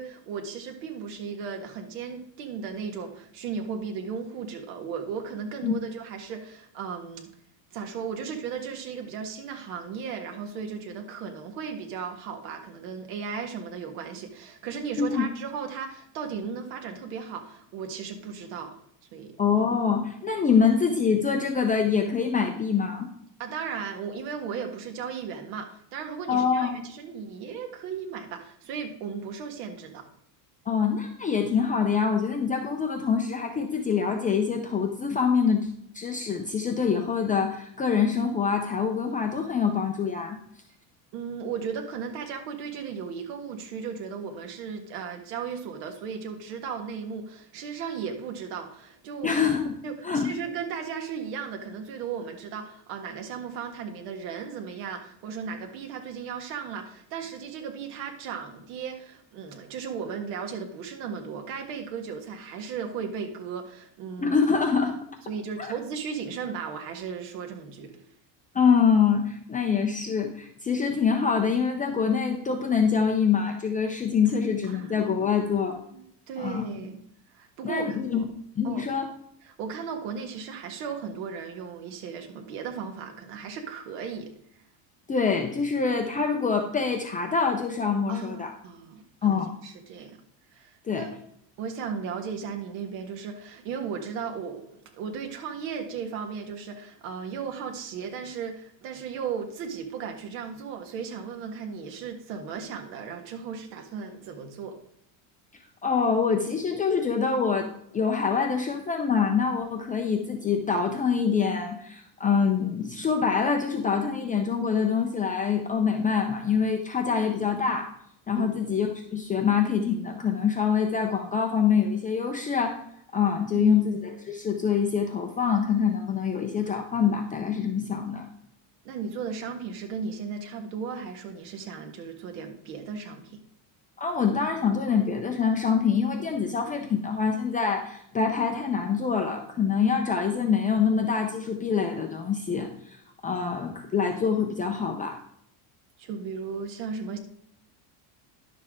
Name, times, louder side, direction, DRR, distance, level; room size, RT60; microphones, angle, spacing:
voice 1, 0.0-7.3 7.7-18.8 19.1-19.4 23.4-30.1 41.1-49.3 49.8-64.4 65.3-67.9 74.7-75.4 75.6-77.0 77.3-78.3 78.6-78.9 79.4-84.3 88.1-90.2 90.5-91.2 91.6-104.8 118.4-118.6 123.5-123.7 128.8-133.4 146.0-147.2, right 6 dB, 85° right, 4 dB, 1.6 m, -36 dB
voice 2, 19.4-23.1 26.3-26.8 30.7-35.7 35.9-40.4 49.2-49.7 50.0-50.3 64.2-65.0 68.5-75.8 76.4-76.7 77.6-78.3 78.6-79.1 85.1-88.5 89.2-89.5 90.9-91.0 105.8-117.9 118.3-122.8 123.1-128.3 134.0-143.0 143.2-145.2, left 6 dB, 15° left, 3 dB, 0.6 m, -25 dB
11.0 x 6.8 x 3.6 m, 0.72 s
cardioid pair, 150°, 48 cm